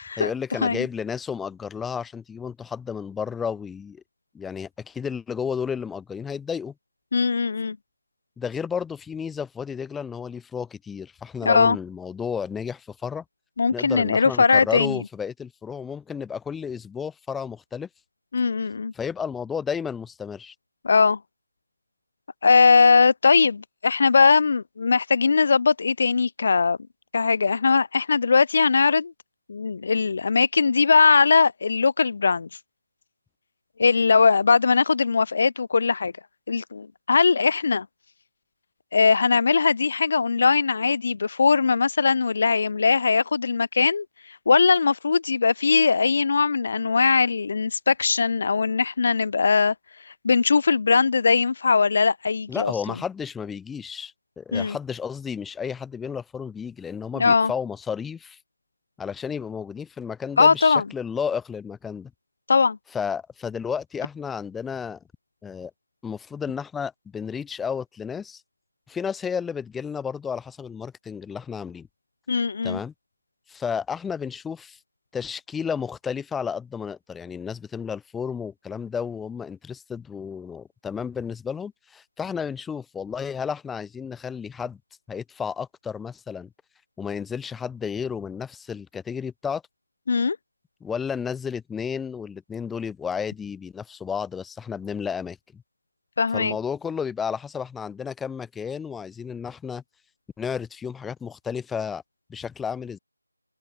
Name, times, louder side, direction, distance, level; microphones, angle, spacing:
voice 1, 0.2-4.0 4.3-6.7 8.4-13.2 13.7-17.9 19.0-20.5 52.5-58.4 59.0-62.1 62.9-65.0 65.4-65.7 66.0-68.4 68.9-71.9 72.6-72.9 73.5-74.8 75.1-84.8 85.1-86.5 87.0-89.6 90.8-95.6 96.3-99.8 100.4-102.0 102.3-103.0, left 6 dB, ahead, 2.5 m, -32 dB
voice 2, 7.1-7.8 11.4-11.8 13.6-15.0 18.3-18.9 20.8-21.2 22.4-26.8 27.1-29.1 29.5-32.5 33.8-36.1 36.5-37.9 38.9-49.7 50.2-52.7 54.5-54.8 57.1-57.5 60.4-60.9 62.5-62.8 72.3-72.8 90.1-90.4 96.2-96.6, left 5 dB, 25° left, 5.0 m, -20 dB
figure-of-eight pair, 180°, 0 cm